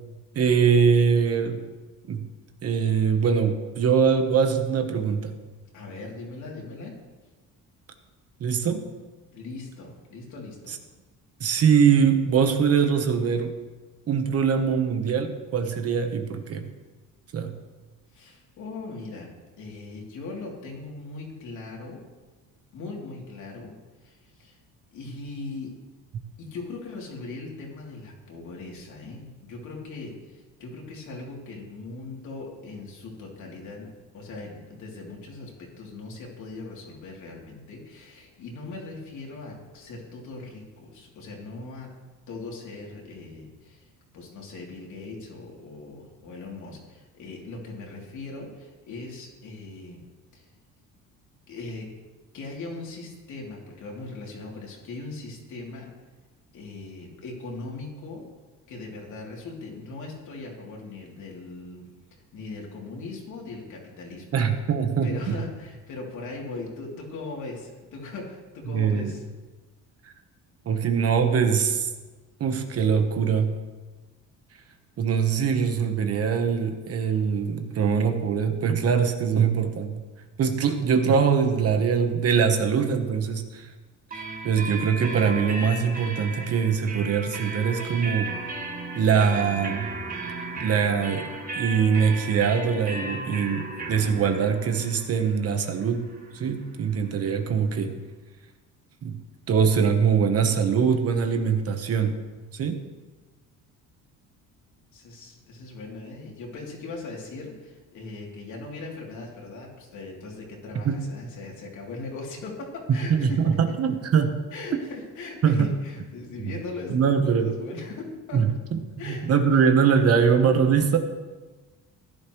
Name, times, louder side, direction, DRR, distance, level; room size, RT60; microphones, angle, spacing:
voice 1, 0.3-1.6 2.1-2.2 2.6-5.3 8.4-8.9 10.7-10.8 11.4-13.5 14.1-16.7 17.3-17.5 64.3-65.1 68.7-69.1 70.0-70.1 70.7-71.9 72.4-73.6 75.0-80.0 80.4-83.7 84.4-88.3 88.9-89.9 90.6-96.1 96.3-97.9 99.0-99.2 99.5-102.2 102.5-102.8 110.8-111.0 113.1-114.3 115.4-115.7 116.9-117.5 118.3-121.0, right 6 dB, 45° right, 6 dB, 1.2 m, -22 dB
voice 2, 5.7-6.9 9.3-10.8 18.1-22.0 22.7-23.7 24.0-24.6 24.9-25.7 26.4-41.9 42.3-43.9 44.1-50.0 50.3-50.5 51.5-51.9 52.3-55.9 56.5-58.2 58.7-64.2 65.0-69.2 104.9-113.6 114.5-118.4 119.0-119.6, left 3 dB, 60° left, -2 dB, 3.2 m, -39 dB
sound 1, 84.1-97.7, right 3 dB, 25° right, 1.8 m, -36 dB
15.5 x 10.5 x 3.2 m, 1.3 s
cardioid pair, 110°, 33 cm